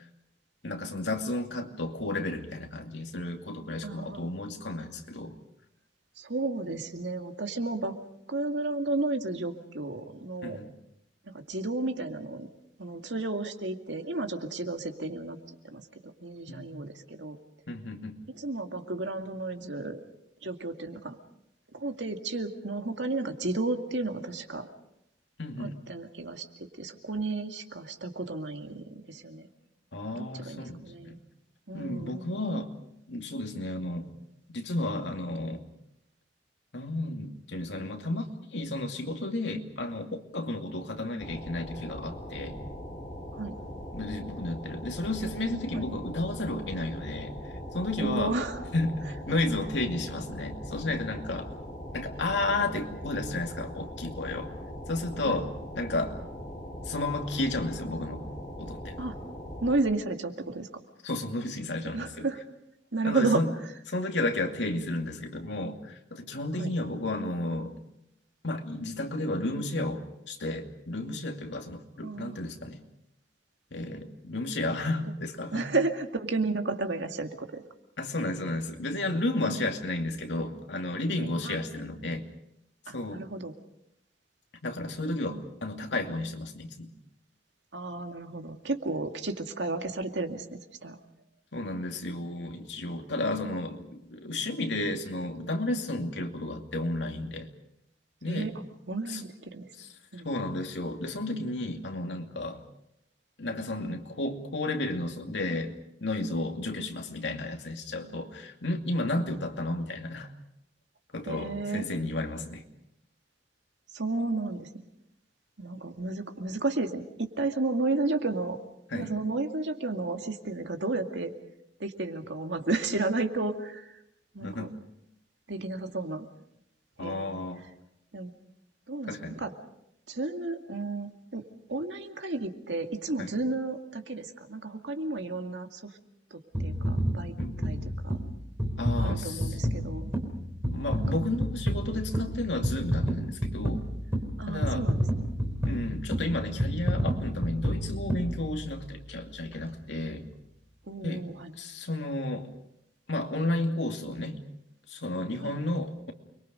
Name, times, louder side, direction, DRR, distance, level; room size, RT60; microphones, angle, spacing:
voice 1, 0.6-5.4 10.4-10.7 16.5-16.7 17.7-18.2 25.4-25.8 29.9-31.2 31.7-32.7 33.1-34.1 34.5-35.7 36.7-42.6 43.9-48.4 48.7-51.5 51.9-54.5 54.9-55.5 55.8-56.2 56.8-58.3 58.6-59.0 61.0-62.3 63.0-63.5 63.9-67.7 68.4-72.8 73.7-75.7 78.0-82.3 82.9-83.2 84.6-86.9 91.5-97.5 98.2-98.5 99.1-99.2 99.8-99.9 100.2-102.6 103.4-105.7 106.0-110.3 111.1-112.6 118.9-119.1 124.4-124.7 127.0-127.6 129.1-129.4 133.2-133.3 137.4-137.7 138.8-139.6 140.7-143.8 144.5-144.9 145.6-150.3 151.0-151.2 151.6-152.5 153.1-154.4 154.9-156.1, left 2 dB, 80° left, 4 dB, 2.6 m, -32 dB
voice 2, 3.8-4.3 6.2-7.9 8.3-10.6 11.3-12.5 12.8-15.9 16.2-17.4 18.3-20.0 20.4-21.2 21.7-24.7 25.6-29.5 30.1-31.2 31.7-32.2 43.3-43.6 45.7-45.8 48.0-48.6 49.3-49.4 52.5-52.7 55.2-55.4 59.0-59.2 59.6-60.7 61.9-62.4 62.9-63.4 66.6-66.7 72.0-72.4 75.5-77.6 79.4-79.5 81.2-81.9 82.9-83.5 85.3-85.4 87.7-91.0 93.2-93.3 98.3-98.5 98.9-99.7 100.1-100.3 109.2-109.4 111.3-111.9 113.9-114.7 115.6-118.6 118.9-121.3 121.8-123.9 124.3-124.7 125.5-126.3 127.0-127.4 128.1-128.3 128.9-129.5 130.1-131.4 131.7-135.9 136.3-137.3 137.6-137.8 138.0-138.2 139.0-140.1 141.0-141.2 144.4-145.0 145.7-145.8 150.9-151.5 155.4-155.5, right 2 dB, 90° right, 5 dB, 2.2 m, -32 dB
sound 1, 41.2-59.8, equal, 30° left, 5.0 m, -40 dB
sound 2, 136.5-148.9 149.5-149.6, equal, 15° right, 3.7 m, -30 dB
29.0 x 23.0 x 5.3 m, 0.79 s
head